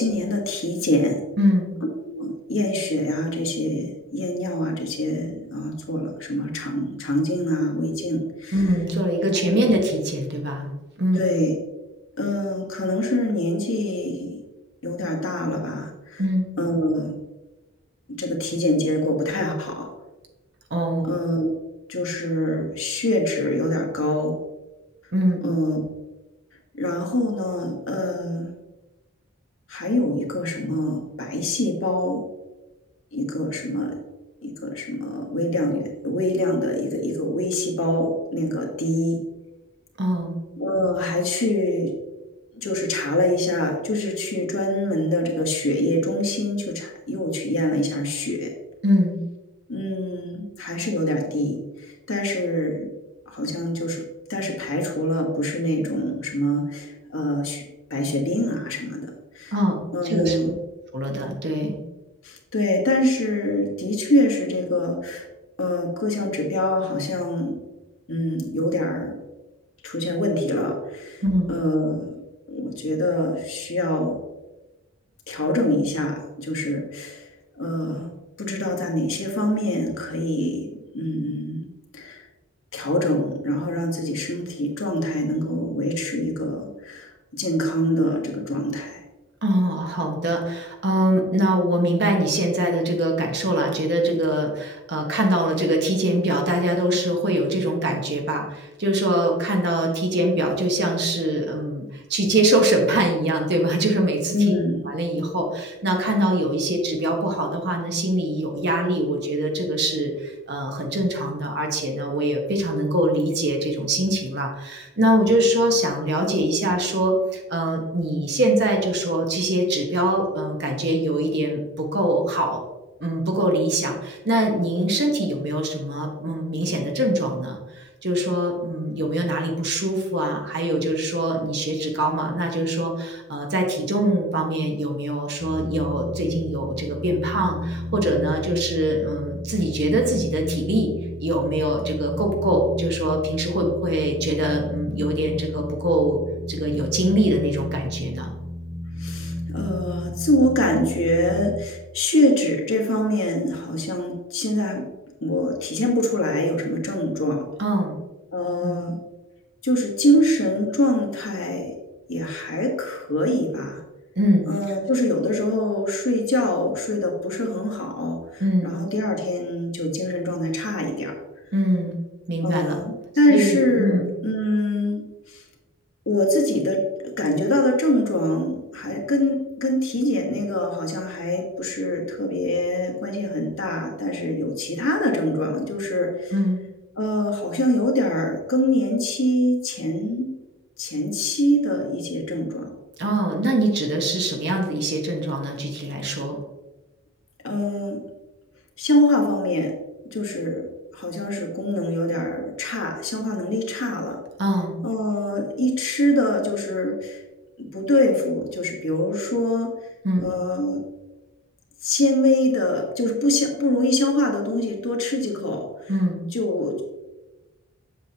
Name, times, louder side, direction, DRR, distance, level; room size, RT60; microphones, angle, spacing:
voice 1, 0.0-1.2 2.1-8.5 9.3-9.4 11.1-11.5 12.2-14.4 14.8-16.2 16.6-17.2 18.1-19.9 21.0-21.5 21.9-24.3 25.4-25.8 26.7-28.5 29.7-32.2 33.1-34.0 34.4-39.2 40.6-41.9 42.5-48.5 49.7-52.9 53.3-54.0 54.3-59.1 59.3-59.5 59.9-60.6 62.2-65.3 65.6-67.6 68.1-69.2 69.8-71.2 71.5-72.2 72.5-74.2 75.3-77.3 77.5-78.1 78.4-81.7 81.9-82.2 82.7-89.0 104.3-104.9 149.0-154.8 155.2-157.5 158.3-159.0 159.6-161.7 162.1-163.8 164.5-171.1 172.4-175.4 176.1-186.3 187.0-190.3 190.8-192.7 197.4-198.0 198.8-199.7 200.1-200.7 200.9-204.2 204.8-207.2 207.6-209.7 210.2-210.8 211.8-215.9 216.3-216.8, left 1 dB, 80° left, 1 dB, 1.5 m, -24 dB
voice 2, 1.4-1.7 8.5-10.7 11.0-11.2 16.2-16.5 20.7-21.1 25.1-25.4 40.0-40.4 48.8-49.2 59.5-60.4 60.9-61.8 71.2-71.6 89.4-104.5 104.9-122.6 123.0-140.9 141.2-146.2 146.5-148.3 157.6-157.9 158.6-158.8 164.1-164.5 168.4-168.7 171.5-172.0 172.3-172.8 173.3-174.1 186.3-186.6 193.0-196.4 204.4-204.8 210.0-210.3 215.9-216.2, right 1 dB, 55° right, 2 dB, 1.2 m, -23 dB
sound 1, 135.4-151.6, left 1 dB, 20° left, 2.2 m, -32 dB
7.5 x 6.6 x 2.9 m, 1.1 s
head